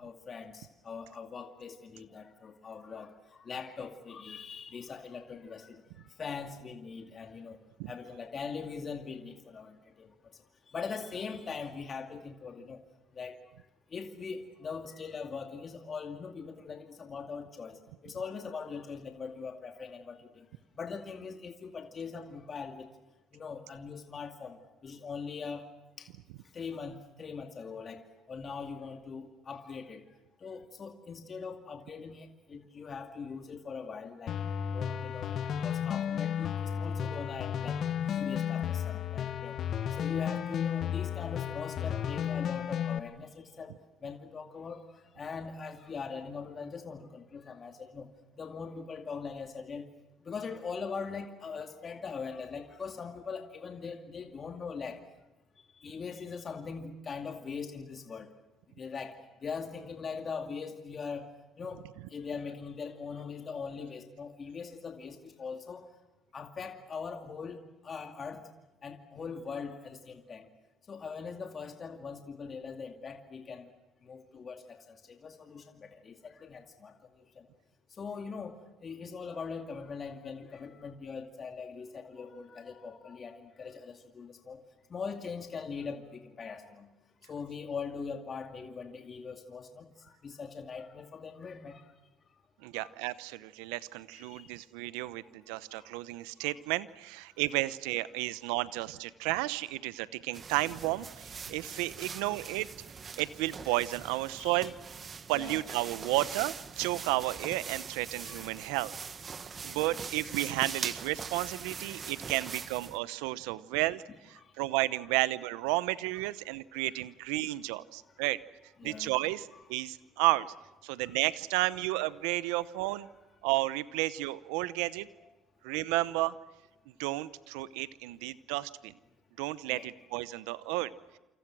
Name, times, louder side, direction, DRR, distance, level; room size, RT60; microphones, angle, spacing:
voice 1, 0.0-5.8 6.2-7.6 7.9-10.1 10.7-12.8 13.2-13.4 13.9-20.5 20.8-22.9 23.3-25.7 26.0-26.1 26.5-30.0 30.4-34.4 34.7-37.8 38.1-39.6 39.9-43.7 44.0-48.1 48.4-49.9 50.2-55.0 55.8-58.3 58.8-61.3 61.6-61.8 62.1-65.9 66.3-68.5 68.8-70.5 70.9-73.7 74.0-76.9 77.4-77.5 78.0-84.6 84.9-86.9 87.3-91.9 92.7-92.9 94.1-94.5 95.7-95.9 96.4-96.5 101.6-101.7 102.1-102.3 104.4-104.7 105.3-105.6 108.2-108.5 111.1-111.2 111.9-112.0 114.4-114.5 116.7-116.8 118.8-119.1 121.0-121.1 121.9-122.0 125.2-125.3 129.7-130.1, left 5 dB, 45° left, 4 dB, 2.4 m, -41 dB
sound 1, 34.3-43.0, left 9 dB, 60° left, 1.4 m, -33 dB
voice 2, 92.6-102.7 103.2-104.7 105.3-108.9 109.6-114.0 114.3-118.4 118.8-120.5 120.8-123.1 123.4-125.1 125.6-126.3 127.0-128.9 129.4-130.9, right 18 dB, 85° right, 16 dB, 0.8 m, -32 dB
dressing-nylons, 100.3-113.0, right 6 dB, 40° right, 1.3 m, -42 dB
28.5 x 26.5 x 6.2 m, 1.0 s
supercardioid pair, 65°, 0 cm